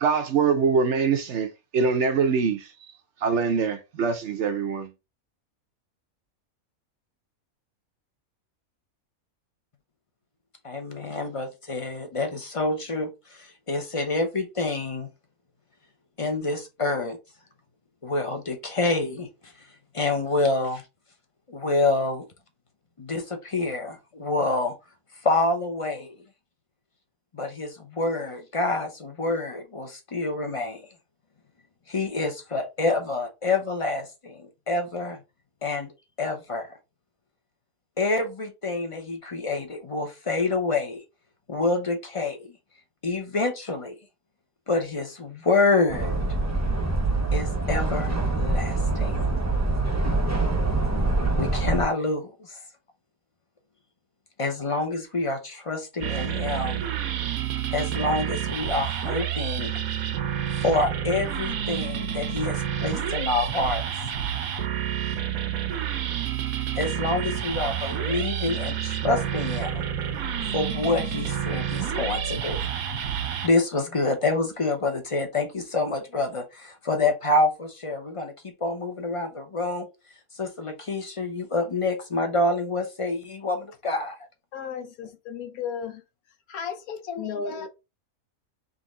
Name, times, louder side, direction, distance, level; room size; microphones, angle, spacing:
voice 1, 0.0-2.7 3.2-4.9, right 5 dB, 65° right, 0.8 m, -23 dB
voice 2, 10.6-15.1 16.2-17.2 18.0-19.5 19.9-20.8 21.5-22.3 23.0-24.7 25.2-26.2 27.3-30.8 31.9-35.2 35.6-35.9 36.2-36.7 38.0-41.0 41.5-42.6 43.0-43.9 44.7-46.2 47.3-49.3 51.3-52.6 54.4-56.8 57.7-59.7 60.6-63.8 66.8-69.8 70.5-72.6 73.4-78.3 78.6-79.9 80.4-84.2, left 2 dB, 30° left, 0.6 m, -27 dB
sound 1, 45.9-51.8, right 2 dB, 20° right, 0.5 m, -25 dB
sound 2, 56.0-73.5, right 9 dB, 80° right, 1.1 m, -29 dB
voice 3, 84.5-86.0 86.5-87.7, left 6 dB, 80° left, 1.2 m, -34 dB
3.9 x 3.1 x 3.7 m
omnidirectional pair, 1.5 m